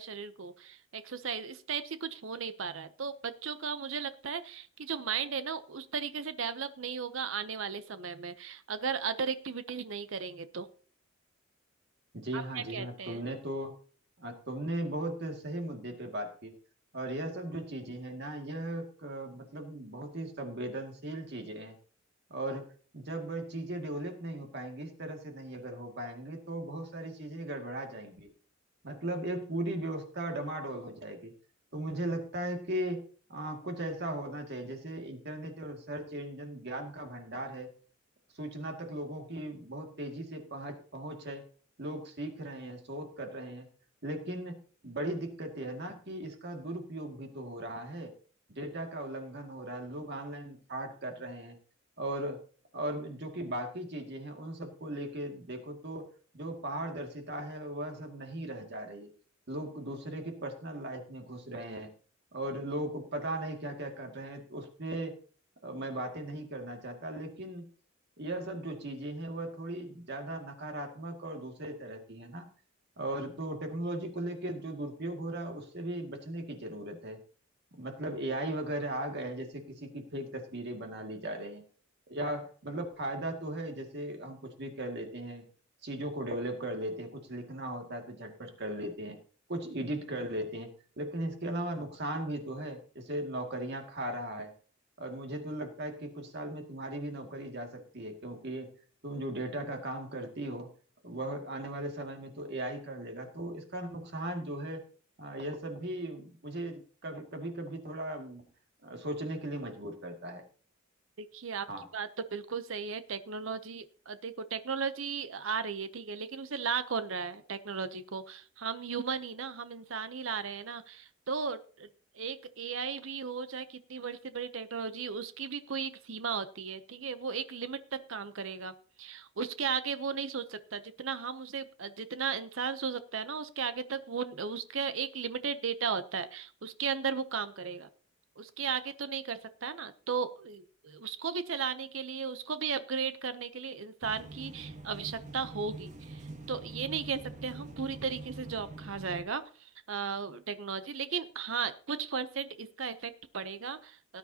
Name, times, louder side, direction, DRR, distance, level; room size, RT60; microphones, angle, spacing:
voice 1, 0.0-10.7 12.3-13.2 111.2-111.7 111.9-121.9 122.1-137.9 138.4-154.2, right 6 dB, 70° right, 12 dB, 0.7 m, -36 dB
voice 2, 12.1-13.8 14.2-16.5 16.9-21.8 22.3-28.3 28.8-31.3 31.7-33.0 33.3-37.7 38.3-41.4 41.8-43.7 44.0-48.1 48.6-51.6 52.0-52.4 52.7-56.1 56.3-59.1 59.5-61.9 62.3-65.2 65.6-67.7 68.2-72.5 73.0-77.2 77.8-81.6 82.1-85.5 85.8-89.2 89.5-90.7 91.0-94.5 95.0-98.7 99.0-100.7 101.0-104.9 105.2-108.4 108.8-110.4 111.6-111.9, right 1 dB, 55° right, 4 dB, 2.3 m, -38 dB
sound 1, 144.0-149.2, right 2 dB, 35° right, 1.3 m, -45 dB
18.0 x 9.6 x 2.8 m, 0.41 s
head